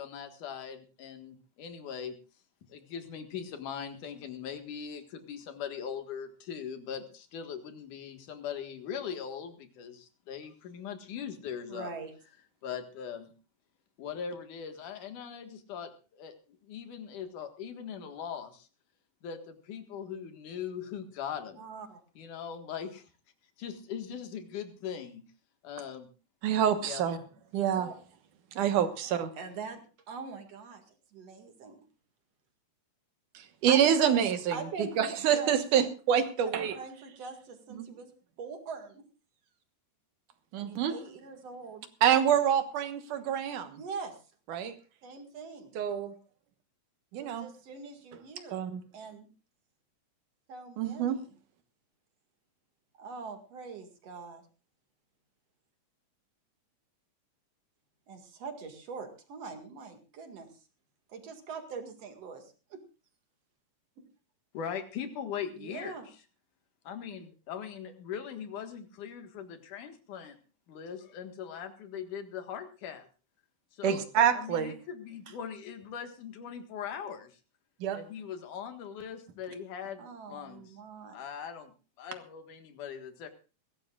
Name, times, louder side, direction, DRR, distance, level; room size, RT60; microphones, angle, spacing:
voice 1, 0.0-2.2 2.7-11.9 12.6-13.3 14.0-18.7 19.2-21.6 22.2-23.0 23.6-25.2 25.6-26.1 26.8-27.0 64.5-66.0 66.8-70.4 70.7-73.1 73.7-74.0 74.3-77.4 77.9-80.7 81.1-83.3, left 8 dB, 85° left, 7 dB, 3.2 m, -40 dB
voice 2, 11.7-12.1 21.6-22.0 27.8-28.0 29.4-29.8 30.1-31.8 33.7-34.2 34.5-35.1 35.4-35.6 36.4-38.1 38.4-39.0 40.6-41.9 43.8-44.2 45.0-45.7 47.2-48.7 48.9-49.3 50.5-51.2 53.0-54.4 58.1-60.5 61.1-62.8 64.0-64.1 65.5-66.1 80.0-81.2, right 4 dB, 55° right, 6 dB, 3.0 m, -43 dB
voice 3, 26.4-27.2 27.5-27.9 28.6-29.3 33.3-34.6 35.0-36.8 37.7-37.9 40.5-41.0 42.0-43.8 44.5-44.7 45.8-46.1 47.1-47.5 48.5-48.8 50.8-51.2 73.8-74.7 77.8-78.0, right 9 dB, 85° right, 9 dB, 2.8 m, -27 dB
21.0 x 16.5 x 2.4 m, 0.33 s
omnidirectional pair, 3.5 m